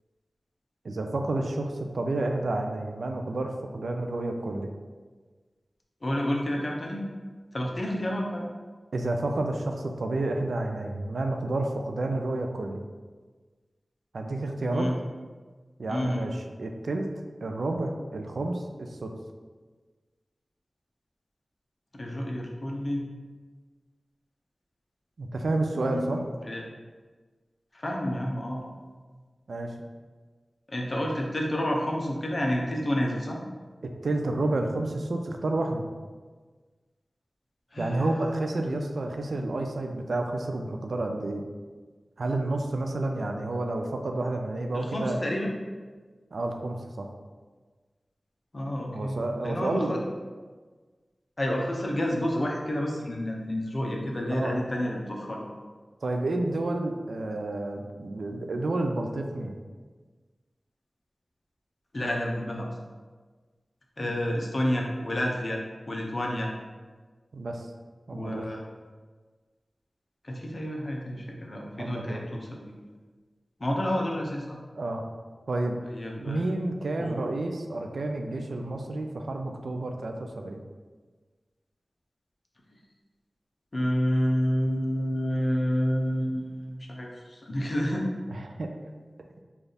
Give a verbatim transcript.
إذا فقد الشخص الطبيعي إحدى عينيه، ما مقدار فقدان الرؤية الكلي؟ قول قول كده كام تاني؟ طب اديني اختيارات بقى. إذا فقد الشخص الطبيعي إحدى عينيه، ما مقدار فقدان الرؤية الكلي؟ هديك اختيارات. امم يا عم امم ماشي، التلت، الربع، الخمس، السدس. الرؤية الكلي. أنت فاهم السؤال صح؟ امم إيه، فاهم يا عم اه. ماشي. انت قلت التلت ربع خمس وكده، يعني التلت ونازل صح؟ التلت، الربع، الخمس، السدس، اختار واحدة. يعني هو خسر يا اسطى، خسر الاي سايت بتاعه، خسره بمقدار قد ايه؟ هل النص مثلا؟ يعني هو لو فقد واحدة من عينيه يبقى هو الخمس كده. تقريبا. اه الخمس صح. اه هو اوكي، سؤال هو لان هو يبقى خ... سؤال. ايوه خسر جهاز جزء واحد كده بس من ال... من الرؤية كده، اللي هي العين اه التانية اللي بتوفرها. طيب ايه الدول، آه ب- دول البلطيق مين؟ لا لا بحبها اصلا. آه، استونيا ولاتفيا وليتوانيا. بس هم دول. وكانت في تقريبا حاجة تانية مش فاكر، لا في هم دول تانية دول. بتنصب دي. ما هو دول اه دول الأساس صح. اه طيب، طيب آه، مين كان قول. رئيس أركان الجيش المصري في حرب أكتوبر تلاتة وسبعين؟ أمم، مش عارف استنى كده.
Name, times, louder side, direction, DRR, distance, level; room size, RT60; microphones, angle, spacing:
voice 1, 0.8-4.7 8.9-12.8 14.1-14.9 15.8-17.1 17.4-19.1 25.2-26.2 29.5-29.7 33.8-35.9 37.8-41.4 42.2-45.2 46.3-47.1 48.9-50.0 54.3-54.6 56.0-59.6 64.0-64.1 67.3-67.7 68.1-68.5 71.7-72.2 74.8-75.0 75.5-75.8 76.2-80.6 88.3-88.7, right 2 dB, 85° right, 4 dB, 0.3 m, -30 dB
voice 2, 6.0-7.1 7.5-8.4 14.7-14.9 15.9-16.3 21.9-23.1 25.7-26.7 27.7-28.7 30.7-33.4 37.7-38.7 44.7-45.5 48.5-50.0 51.4-55.5 61.9-62.7 64.0-65.6 65.9-66.5 68.1-68.6 70.2-72.8 73.6-74.6 75.9-76.4 77.0-77.1 83.7-88.1, equal, 45° left, -1 dB, 0.6 m, -29 dB
3.4 x 2.4 x 4.0 m, 1.4 s
wide cardioid pair, 65°, 0 cm